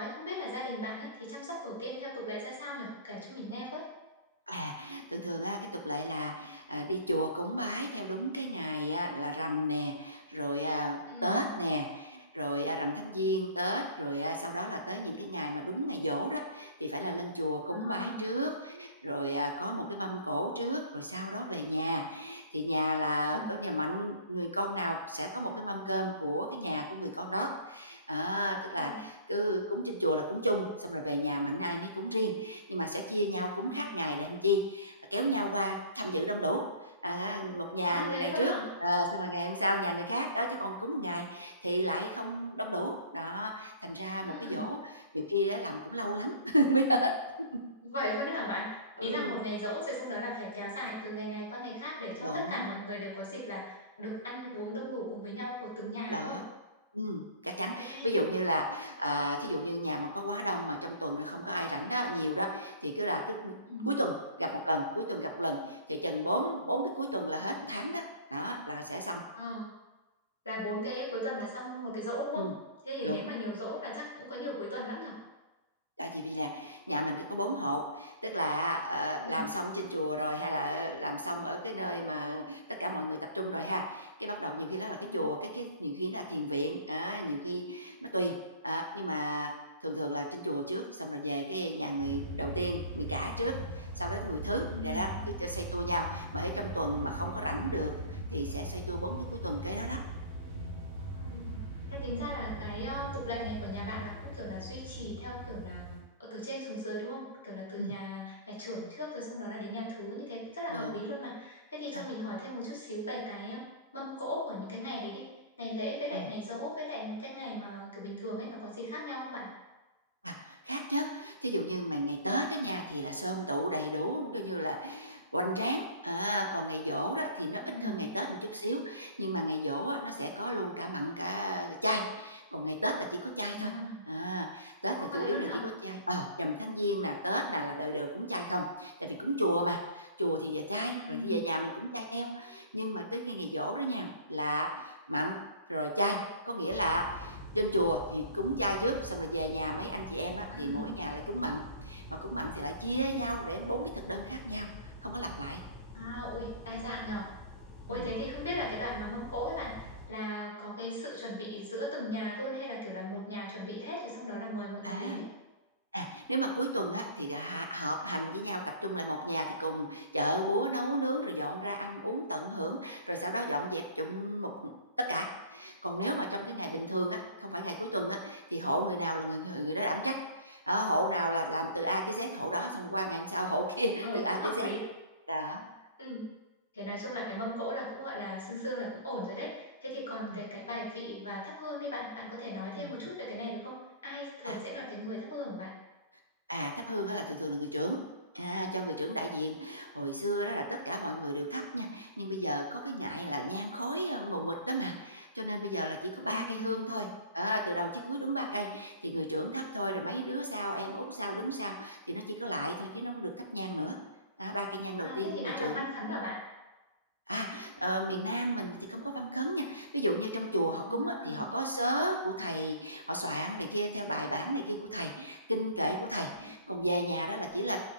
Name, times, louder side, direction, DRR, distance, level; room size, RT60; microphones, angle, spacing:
voice 1, 0.0-3.9 11.1-11.5 17.7-18.3 23.3-23.6 28.7-29.0 33.6-33.9 37.9-38.7 44.2-44.7 47.8-56.4 57.7-58.2 63.7-63.9 69.3-69.7 70.4-72.5 72.8-75.2 79.2-79.5 85.0-85.2 94.7-95.2 101.2-101.6 101.9-105.9 106.2-115.2 115.6-119.5 127.5-128.1 133.5-134.0 135.0-135.6 141.0-141.4 150.5-150.9 155.9-157.3 157.9-165.2 184.0-184.8 186.0-186.3 186.7-195.7 206.2-206.7 215.0-216.4 220.9-221.5, left 1 dB, 75° left, -4 dB, 0.8 m, -38 dB
voice 2, 4.5-36.6 37.0-38.5 38.8-44.8 45.1-47.1 47.5-47.6 49.0-49.3 52.2-52.7 56.1-56.4 56.9-63.5 63.8-68.0 68.3-69.2 72.4-72.5 73.0-73.2 76.0-88.3 88.6-89.5 89.8-95.1 95.4-99.2 99.4-100.0 107.8-107.9 110.7-111.1 111.9-112.0 116.1-116.3 120.2-133.7 134.1-145.4 145.7-146.2 146.4-154.7 155.0-155.6 157.9-158.1 164.8-165.2 165.9-174.5 175.1-184.7 185.3-185.6 190.3-190.4 192.8-192.9 194.4-194.6 196.5-198.0 198.3-207.1 207.3-214.0 214.4-215.9 217.3-227.8, equal, 90° right, 3 dB, 0.3 m, -33 dB
Strings with Percussion, 92.0-106.0, right 1 dB, 45° right, 1.0 m, -40 dB
AC Unit, 146.7-160.1, left 1 dB, 20° left, 0.7 m, -47 dB
2.5 x 2.2 x 3.4 m, 1.1 s
figure-of-eight pair, 90°, 0 cm